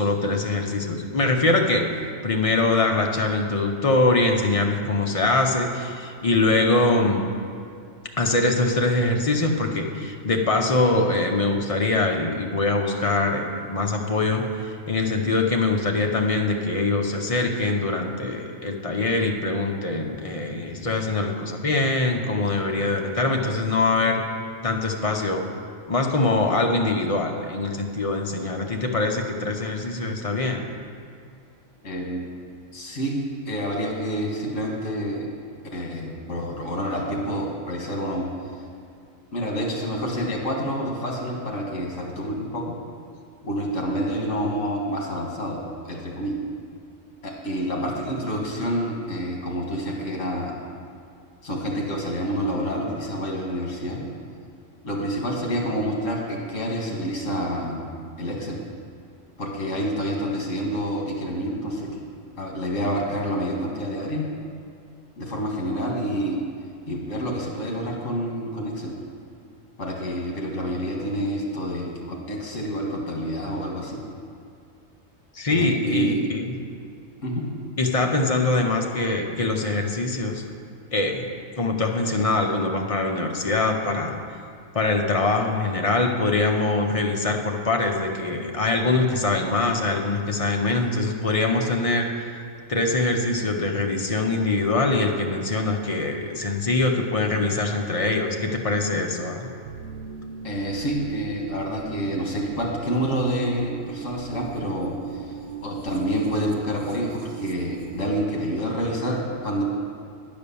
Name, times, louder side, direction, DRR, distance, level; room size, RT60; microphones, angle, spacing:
voice 1, 0.0-1.9 2.2-7.3 8.2-24.2 24.6-25.5 25.9-30.7 75.3-76.5 77.8-80.4 80.9-81.3 81.6-84.1 84.7-92.4 92.7-99.5, left 2 dB, 35° left, 2 dB, 0.6 m, -23 dB
voice 2, 31.8-32.3 32.7-33.2 33.5-35.3 35.7-38.3 39.3-42.8 43.4-46.4 47.2-50.6 51.4-54.0 54.8-57.8 58.2-58.6 59.4-62.0 62.4-64.3 65.2-66.4 66.9-68.9 69.8-74.0 75.5-76.2 77.2-77.5 100.4-105.3 105.6-109.6, equal, 70° left, -1 dB, 2.0 m, -28 dB
sound 1, 99.6-108.1, right 5 dB, 85° right, 1.0 m, -38 dB
10.0 x 5.1 x 6.9 m, 2.3 s
omnidirectional pair, 1.3 m